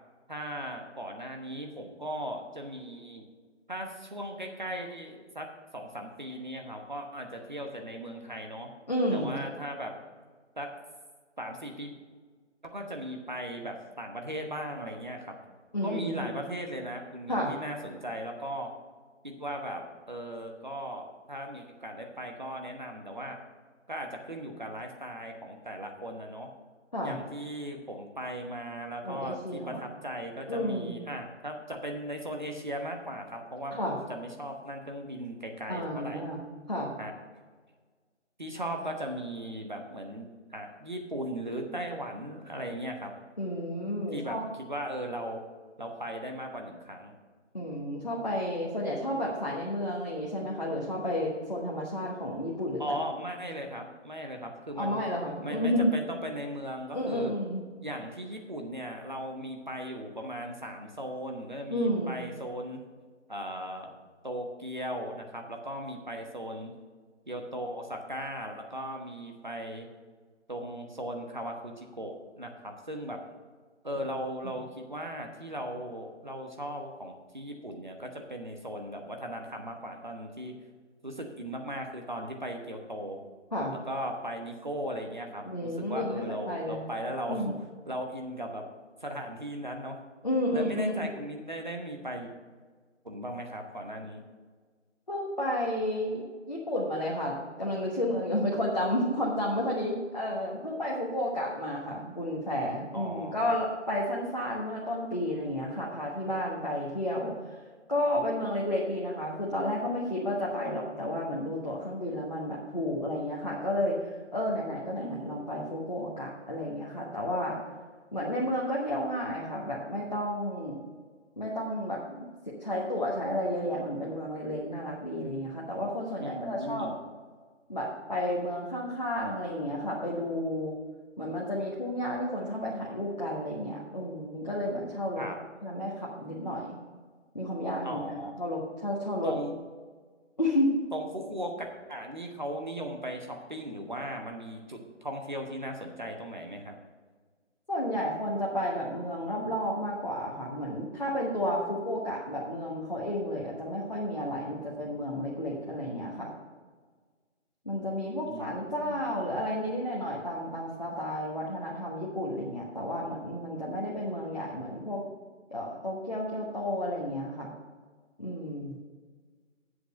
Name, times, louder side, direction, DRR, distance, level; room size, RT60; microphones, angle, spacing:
voice 1, 0.3-3.3 3.7-5.4 5.7-8.7 9.1-9.9 10.6-10.7 11.4-11.9 12.6-15.3 15.8-18.7 19.2-23.4 23.9-26.5 27.0-36.2 37.0-37.1 38.4-43.1 44.1-45.4 45.8-47.1 52.8-55.0 55.4-57.3 57.8-62.8 63.3-63.9 64.2-66.7 67.3-69.9 70.5-73.2 73.8-80.5 81.0-83.2 83.9-87.5 87.8-88.6 89.0-90.0 90.5-92.3 93.0-94.2 102.9-103.6 126.2-127.0 135.2-135.4 137.8-138.3 139.2-139.6 140.9-141.5 141.9-146.8 158.3-159.1, equal, 40° right, 3 dB, 1.1 m, -37 dB
voice 2, 8.9-9.3 15.7-16.4 17.3-17.5 26.9-27.2 29.0-29.8 30.5-30.9 33.7-34.0 35.7-36.4 36.7-36.9 43.4-44.5 47.5-53.0 54.7-55.9 56.9-57.6 61.7-62.1 83.5-83.7 85.4-86.8 87.3-87.6 90.2-91.1 95.1-107.3 107.9-114.1 114.3-117.6 118.1-120.8 121.4-122.2 122.5-126.9 127.7-130.7 131.2-135.3 135.6-136.8 137.3-139.3 140.4-140.7 147.7-156.3 157.6-165.0 165.5-167.5 168.2-168.8, left 1 dB, 35° left, -5 dB, 1.2 m, -31 dB
7.9 x 6.4 x 6.4 m, 1.5 s
figure-of-eight pair, 165°, 37 cm